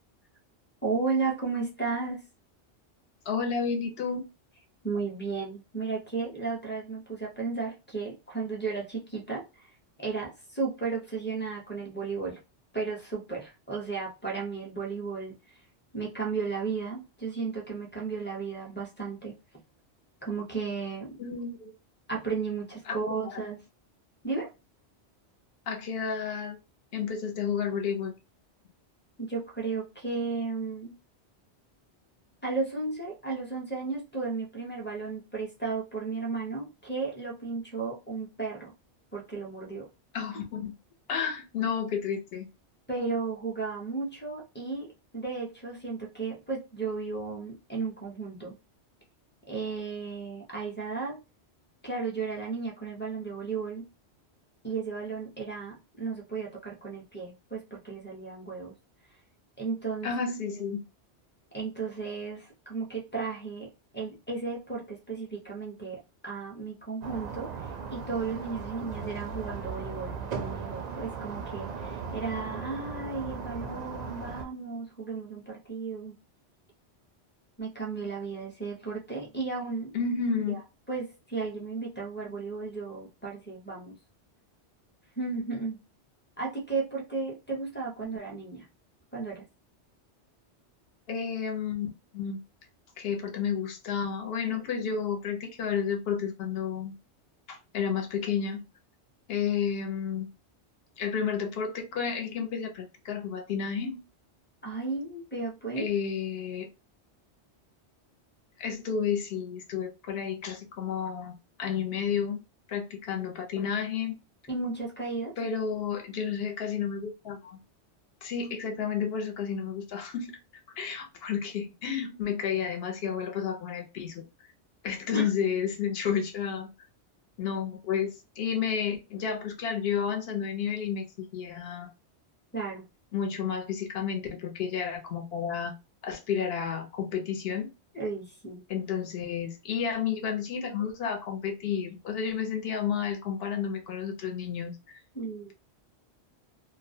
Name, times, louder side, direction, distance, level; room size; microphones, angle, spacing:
voice 1, 0.8-2.2 4.8-9.7 10.0-12.4 12.7-15.4 15.9-19.3 20.2-21.2 22.1-23.6 24.2-24.5 29.2-30.9 32.4-38.7 39.1-39.9 42.9-48.5 49.5-51.2 51.8-53.9 54.6-58.7 59.6-60.1 61.5-76.1 77.6-79.9 80.5-80.6 80.9-84.0 85.2-85.8 86.4-88.7 89.1-89.4 104.6-105.9 114.5-115.3 125.1-125.3 132.5-132.9 137.9-138.6 145.1-145.5, right 4 dB, 15° left, 0.5 m, -34 dB
voice 2, 3.3-4.2 21.2-21.7 22.9-23.0 23.2-23.4 25.7-26.6 26.9-28.1 40.1-40.7 41.1-42.5 60.0-60.8 79.9-80.6 91.1-92.4 93.0-96.9 97.5-98.6 99.3-100.3 101.0-104.0 105.8-106.7 108.6-112.4 112.7-114.1 115.4-117.6 118.2-120.3 120.8-124.2 124.8-126.7 127.4-131.9 133.1-135.7 136.0-137.7 138.7-144.8, left 7 dB, 65° left, 0.8 m, -31 dB
sound 1, 67.0-74.4, right 5 dB, 55° right, 0.4 m, -37 dB
2.3 x 2.1 x 2.6 m
omnidirectional pair, 1.2 m